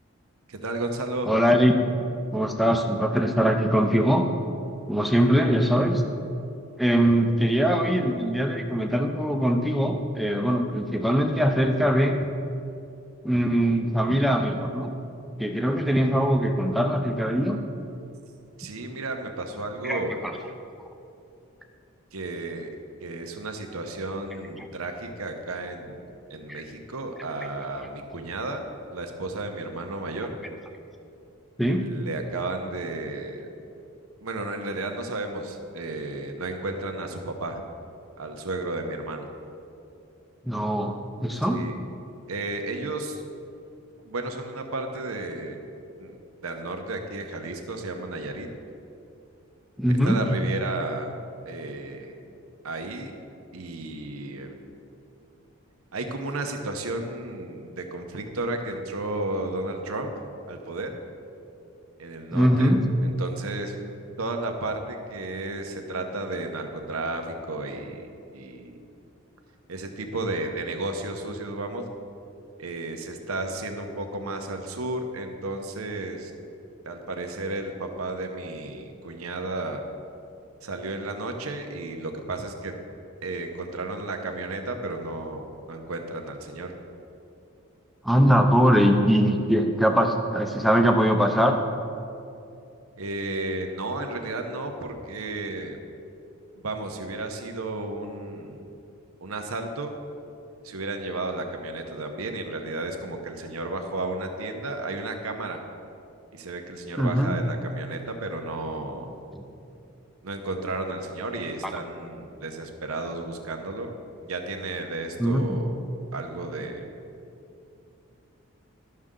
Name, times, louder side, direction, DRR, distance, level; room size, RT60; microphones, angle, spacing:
voice 1, 0.5-1.3 18.6-20.2 22.1-22.7 23.0-30.4 31.7-33.5 34.2-37.7 38.2-39.3 41.5-41.8 42.3-43.2 44.0-45.6 46.0-46.2 46.4-48.5 49.9-51.1 51.5-52.1 52.6-53.1 53.5-54.5 55.9-60.1 60.5-60.9 62.0-62.7 63.0-63.7 64.2-68.9 69.7-71.8 72.6-76.3 76.9-79.8 80.6-82.8 83.2-86.7 93.0-95.8 96.5-98.7 99.2-99.9 100.6-105.6 106.3-109.2 110.2-113.9 114.3-115.8 116.1-116.9, right 2 dB, 90° right, 5 dB, 0.9 m, -33 dB
voice 2, 1.3-1.8 2.3-4.3 4.9-6.0 6.8-12.2 13.2-14.9 15.4-17.6 19.8-20.3 26.5-26.6 31.6-31.9 40.5-41.6 49.8-50.2 62.3-62.9 88.0-91.6 107.0-107.4 109.3-109.5 115.2-115.6, equal, ahead, 3 dB, 0.5 m, -22 dB
11.5 x 6.6 x 3.7 m, 2.7 s
head